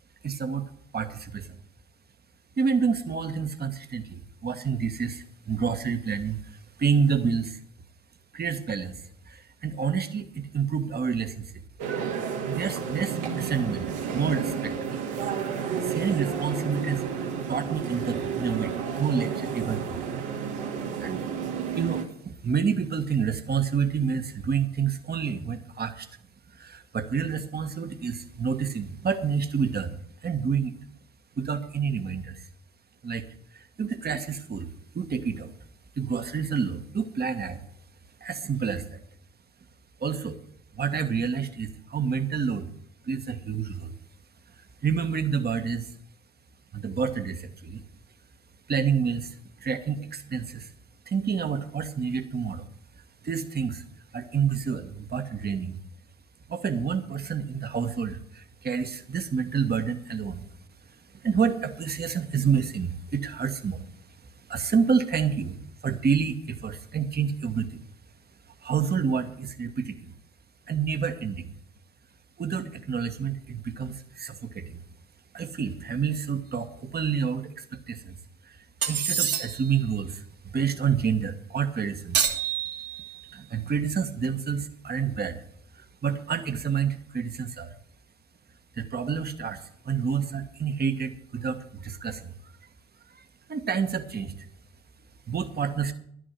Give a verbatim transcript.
It's about participation. Even doing small things consistently, washing dishes, grocery planning, paying the bills, creates balance. And honestly, it improved our relationship. There's less resentment, more respect. Sharing responsibilities taught me empathy in a way no lecture ever could. And you know, many people think responsibility means doing things only when asked. But real responsibility is noticing what needs to be done and doing it without any reminders. Like, if the trash is full, you take it out. If groceries are low, you plan ahead. As simple as that. Also, what I've realized is how mental load plays a huge role. Remembering the birthdays, the birthdays actually, planning meals, tracking expenses, thinking about what's needed tomorrow. These things are invisible but draining. Often one person in the household carries this mental burden alone. And when appreciation is missing, it hurts more. A simple thank you for daily efforts can change everything. Household work is repetitive and never ending. Without acknowledgement, it becomes suffocating. I feel families should talk openly about expectations instead of assuming roles based on gender or tradition. And traditions themselves aren't bad, but unexamined traditions are. The problem starts when roles are inherited without discussion. And times have changed. Both partners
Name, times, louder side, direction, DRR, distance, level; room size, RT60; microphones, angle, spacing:
voice 1, 0.2-0.6 0.9-1.4 2.6-6.4 6.8-7.5 8.3-8.9 9.6-11.3 12.5-13.8 14.1-14.7 15.9-18.7 19.0-20.0 21.0-21.3 21.7-26.1 26.6-30.0 30.2-30.7 31.4-32.3 33.0-33.2 33.8-34.7 34.9-35.5 36.0-37.6 38.2-38.8 40.0-40.4 40.8-42.7 43.1-43.9 44.8-45.8 46.7-47.8 48.7-49.3 49.6-50.7 51.1-52.6 53.2-53.8 54.1-55.8 56.5-60.4 61.2-63.8 64.5-65.5 65.8-67.7 68.6-70.1 70.7-71.5 72.4-74.8 75.3-77.5 77.9-78.1 78.9-80.2 80.5-82.2 83.3-85.4 86.0-87.7 88.8-89.6 89.8-92.2 93.5-94.3 95.3-95.9, right 6 dB, 30° right, 9 dB, 1.5 m, -28 dB
sound 1, 11.8-22.0, right 6 dB, 65° right, 2.4 m, -31 dB
sound 2, 78.8-79.8 82.1-83.2, right 8 dB, 45° right, 2.8 m, -27 dB
12.0 x 6.4 x 8.3 m, 0.68 s
figure-of-eight pair, 50°, 33 cm